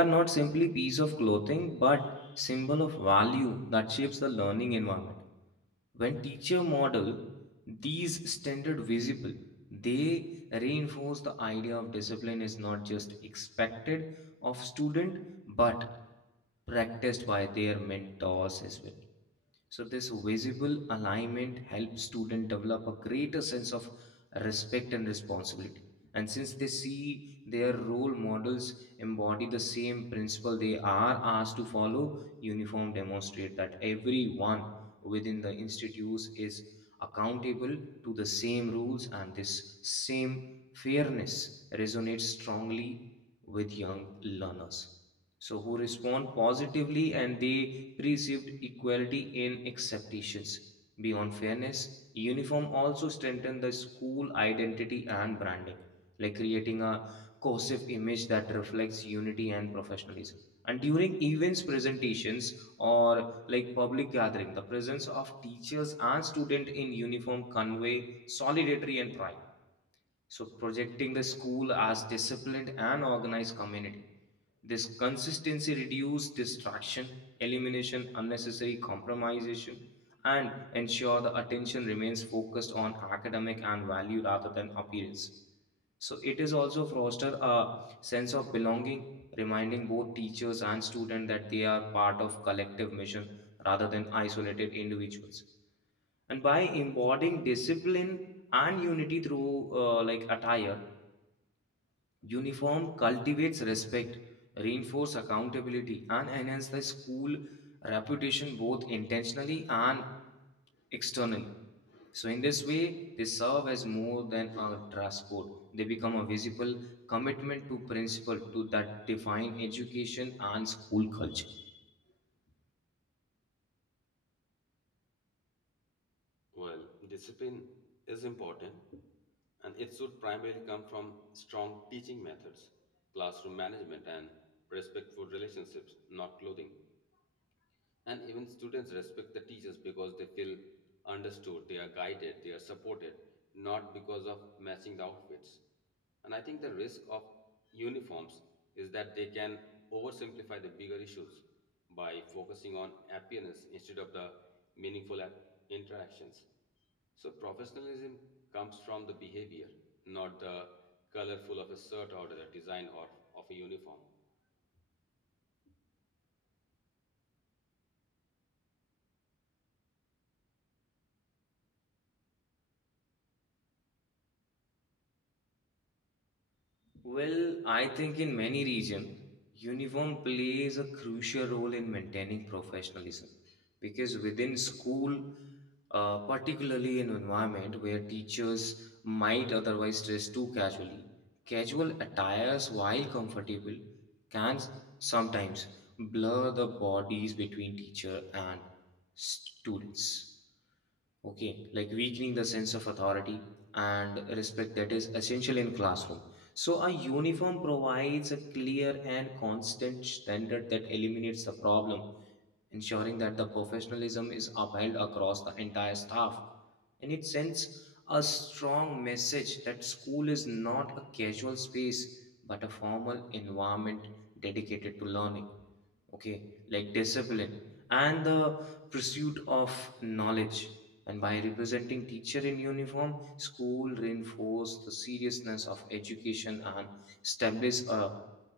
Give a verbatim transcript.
are not simply piece of clothing but symbol of value that shapes the learning environment. When teacher model these standard visible, they reinforce the idea of discipline is not just expected of student but practiced by their mentors as well. So this visible alignment helps student develop a greater sense of respect and responsibility. And since they see their role models embody the same principle they are asked to follow, uniform demonstrate that everyone within the institutes is accountable to the same rules, and this same fairness resonates strongly with young learners, so who respond positively, and they perceived equality in acceptations. Beyond fairness, uniform also strengthen the school identity and branding, like creating a cohesive image that reflects unity and professionalism. And during events, presentations, or like public gathering, the presence of teachers and student in uniform convey solidarity and pride, so projecting the school as disciplined and organized community. This consistency reduce distraction, elimination unnecessary compromisation, and ensure the attention remains focused on academic and value rather than appearance. So it is also foster a sense of belonging, reminding both teachers and students that they are part of collective mission rather than isolated individuals. And by embodying discipline and unity through uh, like attire, uniform cultivates respect, reinforce accountability, and enhance the school reputation both intentionally and externally. So in this way, they serve as more than a dress code. They become a visible commitment to principle to that define education and school culture. Well, discipline is important, and it should primarily come from strong teaching methods, classroom management, and respectful relationships, not clothing. And even students respect the teachers because they feel understood, they are guided, they are supported, not because of matching the outfits. And I think the risk of uniforms is that they can oversimplify the bigger issues by focusing on appearance instead of the meaningful ap- interactions. So professionalism comes from the behavior, not the colorful of a shirt or the design or of a uniform. Well, I think in many regions, uniform plays a crucial role in maintaining professionalism because within school, uh, particularly in environment where teachers might otherwise dress too casually, casual attires, while comfortable, can s- sometimes blur the bodies between teacher and students. Okay, like weakening the sense of authority and respect that is essential in classroom. So a uniform provides a clear and constant standard that eliminates the problem, ensuring that the professionalism is upheld across the entire staff. And it sends a strong message that school is not a casual space but a formal environment dedicated to learning, okay, like discipline and the pursuit of knowledge. And by representing teacher in uniform, school reinforce the seriousness of education and establish a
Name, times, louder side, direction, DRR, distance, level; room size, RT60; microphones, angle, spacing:
voice 1, 0.0-2.1 2.4-5.1 5.9-7.2 7.7-9.3 9.7-10.3 10.5-13.1 13.3-14.0 14.4-15.2 15.5-15.8 16.7-18.9 19.7-23.9 24.3-25.7 26.1-27.2 27.5-28.7 29.0-34.7 35.0-36.6 37.1-40.4 40.7-42.9 43.5-44.9 45.4-50.6 51.0-51.9 52.1-55.8 56.2-60.3 60.6-62.5 62.8-69.3 70.3-74.0 74.6-77.1 77.4-79.8 80.2-85.3 86.0-87.7 88.0-89.0 89.4-93.3 93.6-95.4 96.3-100.8 102.2-104.1 104.5-107.5 107.8-110.0 110.9-111.5 111.9-115.5 115.7-116.8 117.1-121.6 177.0-179.1 179.6-183.3 183.8-185.3 185.9-188.7 189.0-191.0 191.5-193.8 194.3-194.7 195.0-195.6 196.0-198.6 199.2-199.4 199.6-200.2 201.2-203.4 203.7-206.2 206.6-212.0 212.7-216.4 217.0-217.7 218.1-220.9 221.1-222.0 222.5-224.0 224.4-225.4 226.2-226.4 226.7-227.6 227.8-230.7 231.1-236.9 237.2-238.1, left 2 dB, 55° left, 3 dB, 2.9 m, -33 dB
voice 2, 126.5-127.7 128.1-128.8 129.6-132.7 133.1-134.3 134.7-136.7 138.1-140.6 141.0-143.2 143.5-145.6 146.2-147.3 147.7-148.4 148.8-149.6 149.9-151.4 151.9-154.4 154.8-155.4 155.7-156.4 157.2-158.2 158.5-159.7 160.1-160.7 161.1-164.0, left 2 dB, 75° left, 2 dB, 2.8 m, -43 dB
24.5 x 22.0 x 9.8 m, 0.96 s
head